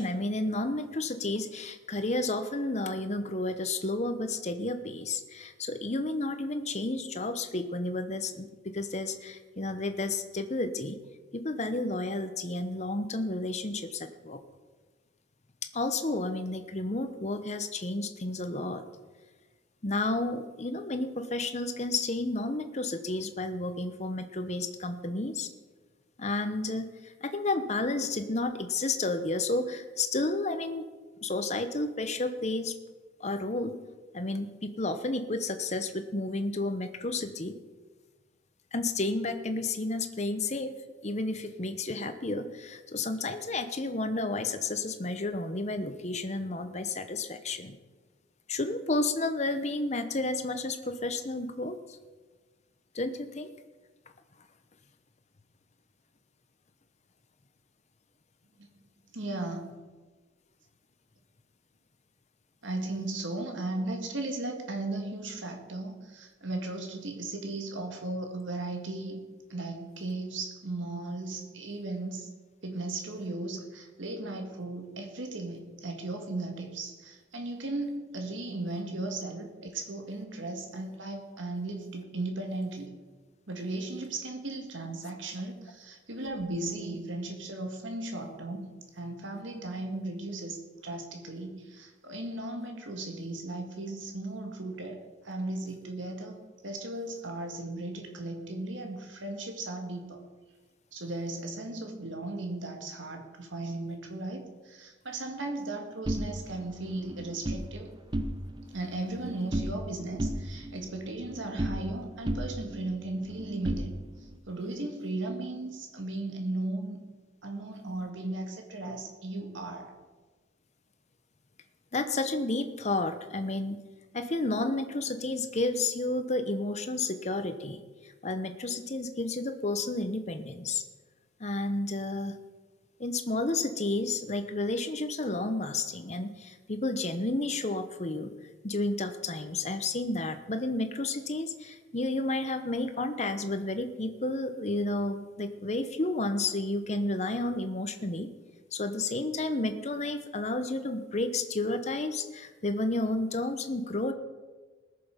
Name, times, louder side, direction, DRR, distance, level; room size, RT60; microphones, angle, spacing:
voice 1, 0.0-11.0 11.3-14.4 15.7-18.8 19.8-25.5 26.2-30.8 31.2-32.7 33.2-33.8 34.1-37.5 38.7-40.7 41.0-47.8 48.5-51.8 52.9-53.5 121.9-123.8 124.1-130.8 131.4-132.4 133.0-138.3 138.6-148.3 148.7-154.1, left 2 dB, 35° left, 9 dB, 0.9 m, -31 dB
voice 2, 59.1-59.8 62.6-69.2 69.5-72.3 72.6-82.9 83.5-100.2 100.9-108.0 108.7-113.9 114.2-117.0 117.4-119.9, right 2 dB, 75° right, 4 dB, 1.8 m, -36 dB
sound 1, 106.0-107.7 108.0-108.7 108.9-109.9 110.2-112.0 112.3-114.4, right 1 dB, 25° right, 0.7 m, -34 dB
19.5 x 6.9 x 5.1 m, 1.3 s
head